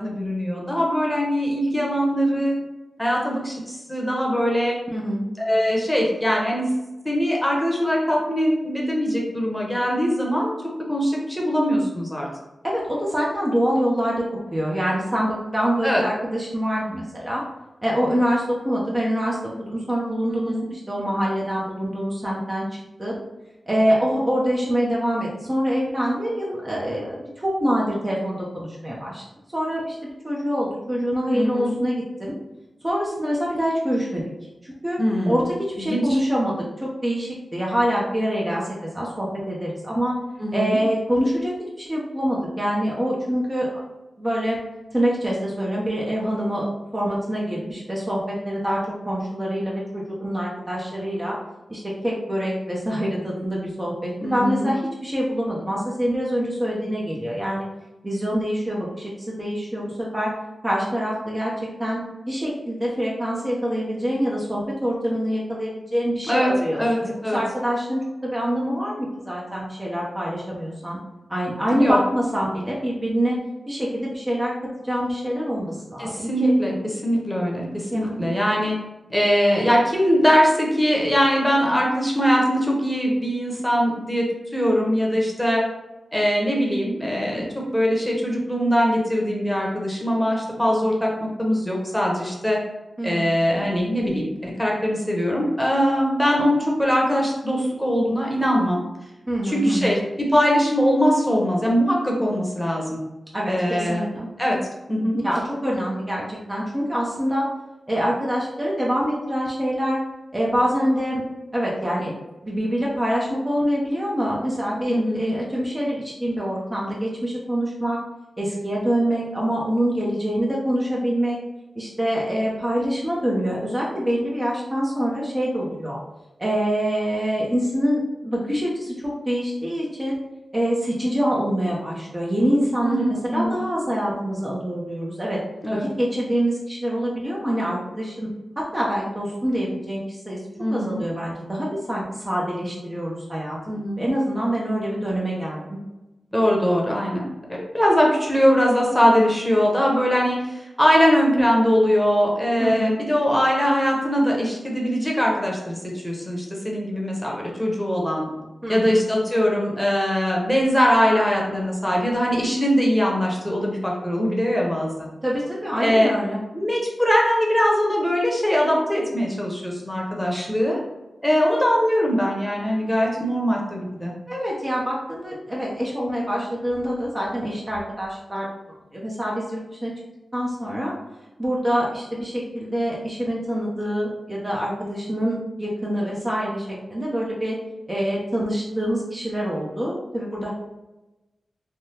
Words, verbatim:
da bürünüyor. Daha böyle, hani, ilgi alanları, hayata bakış açısı daha böyle, Hı hı. eee, şey, yani, hani, seni arkadaş olarak tatmin ed edemeyecek duruma geldiği zaman çok da konuşacak bir şey bulamıyorsunuz artık. Evet, o da zaten doğal yollarda kopuyor. Yani, sen bak ben böyle bir Evet. arkadaşım vardı mesela. Eee, o üniversite okumadı. Ben üniversite okudum. Sonra Hı bulunduğumuz, hı. işte, o mahalleden, bulunduğumuz semtten çıktı. Eee, o orada yaşamaya devam etti. Sonra evlendi. Yıl eee, çok nadir telefonda konuşmaya başladık. Sonra, işte, bir çocuğu oldu. Çocuğuna Hı hayırlı hı. olsuna gittim. Sonrasında mesela bir daha hiç görüşmedik. Çünkü Hımm. ortak hiçbir şey İlginç. konuşamadık. Çok değişikti. Ya, hâlâ bir araya gelsek mesela sohbet ederiz ama, Hı hı. eee, konuşacak hiçbir şey bulamadık. Yani, o çünkü a böyle, tırnak içerisinde söylüyorum, bir ev hanımı formatına girmiş ve sohbetleri daha çok komşularıyla ve çocuğunun arkadaşlarıyla, işte, kek, börek vs. tadında bir sohbetti. Hı Ben mesela hı. hiçbir şey bulamadım. Aslında senin biraz önce söylediğine geliyor. Yani, vizyon değişiyor, bakış açısı değişiyor. Bu sefer karşı taraf da gerçekten bir şekilde frekansı yakalayabileceğin ya da sohbet ortamını yakalayabileceğin bir şey Evet, arıyorsun. evet, Yoksa evet. arkadaşlığın çok da bir anlamı var mı ki zaten bir şeyler paylaşamıyorsan? Ayn aynı Yok. bakmasan bile birbirine bir şekilde bir şeyler katacağın bir şeyler olması lazım ki Kesinlikle, kesinlikle öyle, kesinlikle. Yani. Yani, eee, ya, kim derse ki, yani, ben arkadaşımı hayatımda çok iyi bir insan diye tutuyorum ya da, işte, eee, ne bileyim, eee, çok böyle şey, çocukluğumdan getirdiğim bir arkadaşım ama, işte, fazla ortak noktamız yok. Sadece, işte, Hı hı. eee, hani, ne bileyim, eee, karakterini seviyorum. Aaa, ben onun çok böyle arkadaşlık, dostluk olduğuna inanmam. Hı hı, Çünkü hı hı. şey, bir paylaşım olmazsa olmaz. Yani, muhakkak olması lazım. Evet, Eee, kesinlikle. evet. Hı hı. Ya, çok önemli gerçekten. Çünkü aslında, eee, arkadaşlıkları devam ettiren şeyler, eee, bazen de evet, yani, bi birbiriyle paylaşmak olmayabiliyor ama mesela Hı bir, hı. eee, atıyorum bir şeyler içtiğin bir ortamda geçmişi konuşmak, eskiye dönmek ama onun geleceğini de konuşabilmek, işte, eee, paylaşıma dönüyor. Özellikle belli bir yaştan sonra şey de oluyor, eee, insanın bakış açısı çok değiştiği için, eee, seçici a olmaya başlıyor. Yeni Hı insanları hı. Hı mesela hı. daha az hayatımıza alabiliyoruz. Evet, Evet. vakit geçirdiğimiz kişiler olabiliyor ama, hani, arkadaşım hatta belki dostum diyebileceğin kişi sayısı Hı çok hı. azalıyor bence. Daha bir sanki sadeleştiriyoruz hayatı Hı gibi. hı. En azından ben öyle bir döneme geldim. Doğru, doğru, aynen. Eee, biraz daha küçülüyor, biraz daha sadeleşiyor. Daha böyle, hani, ailen ön planda oluyor. Hı Eee, hı. bir de o aile hayatına da eşlik edebilecek arkadaşları seçiyorsun. İşte, senin gibi mesela böyle çocuğu olan Hı ya da, hı. işte, atıyorum, eee, benzer aile hayatlarına sahip ya da, hani, eşinin de iyi anlaştığı, o da bir faktör olabiliyor ya bazen. Tabii, tabii, aynen Eee, öyle. mecburen, hani, biraz ona böyle şey, adapte etmeye çalışıyorsun arkadaşlığı. Eee, onu da anlıyorum ben, yani, hani, gayet normal tabii ki de. Evet, ya, baktığında evet, eş olmaya başladığında da zaten eşli arkadaşlıklar da kuruluyor. Mesela biz yurt dışına çıktıktan sonra burada, işte, bir şekilde eşimin tanıdığı ya da arkadaşının yakını vs. şeklinde böyle bir, eee, tanıştığımız kişiler oldu. Tabii burada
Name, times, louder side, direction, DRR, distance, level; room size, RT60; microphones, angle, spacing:
voice 1, 0.0-2.5 3.0-4.8 5.4-6.6 7.0-10.5 10.9-12.3 15.8-16.0 20.3-20.6 31.3-31.7 35.0-35.4 35.8-36.2 40.4-40.8 54.2-54.7 66.3-66.5 66.8-67.0 67.2-67.4 71.7-72.0 76.0-76.7 77.0-78.7 79.1-85.6 86.1-87.5 87.7-92.6 93.0-98.8 99.4-103.0 103.5-104.1 104.4-104.6 104.9-105.2 114.9-115.3 132.8-133.6 135.6-135.9 140.6-141.0 143.7-144.0 146.3-147.2 147.5-155.8 156.0-158.3 158.7-165.1 165.8-166.1 166.5-170.8 171.2-174.1, equal, 5° left, -2 dB, 0.9 m, -21 dB
voice 2, 4.9-5.2 12.6-14.3 14.5-17.4 17.8-22.7 23.0-23.2 23.7-29.2 29.5-30.0 30.2-32.3 32.8-34.2 34.6-35.0 35.2-40.1 40.5-43.7 44.2-44.6 44.9-46.7 46.9-48.8 49.1-51.4 51.7-57.6 58.0-60.3 60.6-62.0 62.3-71.0 71.3-73.4 73.7-74.5 74.8-76.5 77.9-78.4 93.0-93.3 99.3-100.0 103.3-104.3 105.2-107.5 107.9-110.0 110.3-111.2 111.5-112.1 112.4-118.0 118.4-121.4 121.8-126.0 126.4-130.2 130.5-135.4 135.7-138.3 138.6-140.4 140.7-143.6 144.0-145.8 152.6-152.9 158.6-159.0 165.2-166.4 174.3-178.5 178.9-179.9 180.3-180.9 181.4-187.6 187.9-190.5, equal, 25° right, -4 dB, 0.7 m, -25 dB
3.4 x 2.2 x 2.8 m, 1.0 s
cardioid pair, 50°, 0 cm